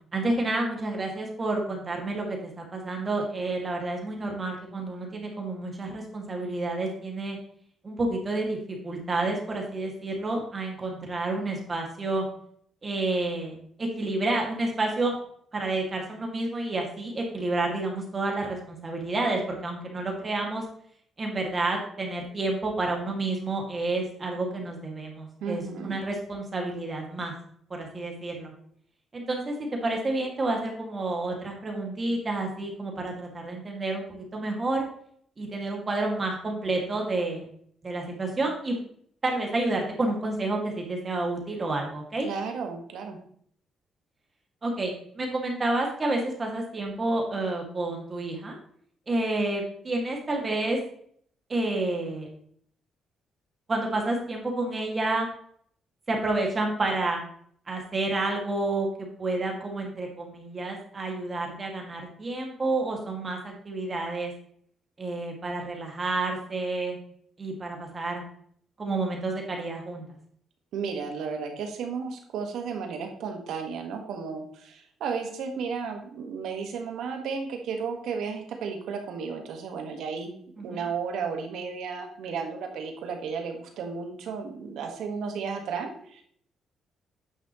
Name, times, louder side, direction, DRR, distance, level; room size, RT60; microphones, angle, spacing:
voice 1, 0.1-7.4 7.8-8.6 8.8-12.2 12.8-15.1 15.5-20.6 21.2-27.3 27.7-28.5 29.1-34.8 35.4-37.5 37.8-38.8 39.2-42.3 44.6-48.5 49.1-50.8 51.5-52.3 53.7-55.3 56.1-57.2 57.7-64.3 65.0-67.0 67.4-68.2 68.8-70.0 80.6-80.8, right 2 dB, 35° right, 1 dB, 2.1 m, -29 dB
voice 2, 25.4-25.9 42.2-43.2 70.7-80.3 80.6-86.2, right 5 dB, 80° right, 4 dB, 1.5 m, -33 dB
9.4 x 5.8 x 3.1 m, 0.62 s
cardioid pair, 90°, 0 cm